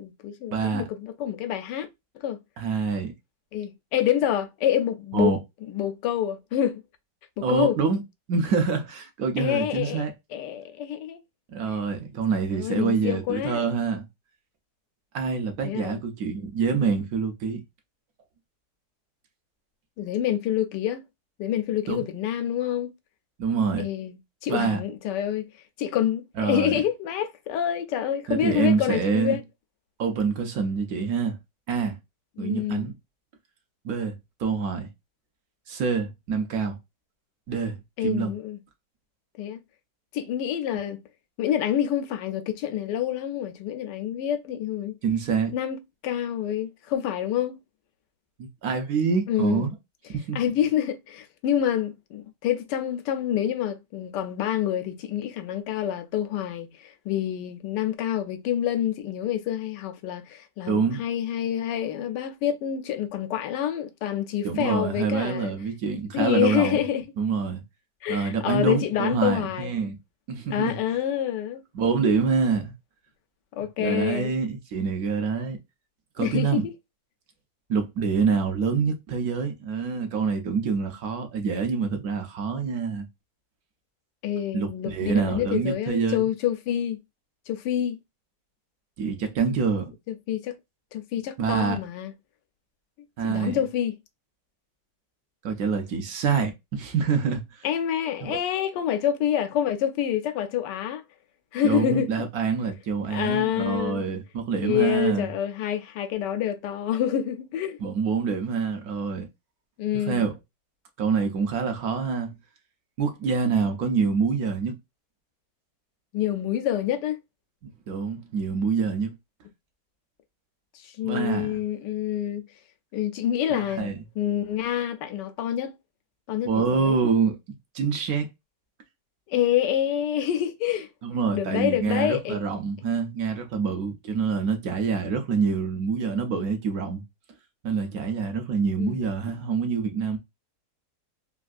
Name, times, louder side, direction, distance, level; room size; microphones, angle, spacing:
voice 1, 0.0-1.9 2.2-2.4 3.5-5.3 5.7-6.8 7.4-7.8 9.4-10.0 10.3-11.2 12.3-13.6 15.6-16.0 20.0-21.0 21.4-22.9 23.8-25.5 25.8-29.4 32.4-32.9 38.0-38.6 39.4-39.6 40.1-41.0 41.4-45.0 45.5-47.6 49.3-49.7 50.3-65.5 66.1-67.0 68.0-69.7 70.5-71.6 73.5-74.3 76.2-76.7 84.2-87.0 87.5-88.0 90.1-90.6 90.9-92.1 93.2-94.0 97.6-101.0 101.5-102.3 103.1-104.0 104.6-107.8 109.8-110.3 116.1-117.2 120.8-122.5 122.9-125.7 126.3-127.0 129.3-130.9 131.3-132.4 138.8-139.0, left 10 dB, 85° left, 1.2 m, -27 dB
voice 2, 0.5-0.8 2.6-3.1 5.1-5.4 7.4-8.0 8.3-10.1 11.5-14.1 15.1-17.6 21.9-22.0 23.4-23.8 24.5-24.8 26.4-26.8 28.3-29.4 30.0-31.4 31.7-32.0 32.4-32.9 33.8-34.9 35.7-36.8 37.5-38.3 45.0-45.5 48.4-49.7 50.1-50.4 60.7-61.0 64.4-66.8 67.2-67.6 68.1-70.0 70.3-70.8 71.7-72.7 73.8-75.6 76.2-76.6 77.7-83.1 84.5-86.3 89.0-89.9 91.4-91.8 93.2-93.6 95.4-97.6 98.2-98.4 101.6-105.3 107.8-109.3 109.9-110.3 111.0-112.3 113.0-114.8 117.6-119.2 121.0-121.6 123.5-124.0 126.4-127.4 127.7-128.3 131.0-137.0 137.6-140.2, right 5 dB, 65° right, 1.0 m, -26 dB
3.4 x 2.5 x 2.3 m
omnidirectional pair, 1.8 m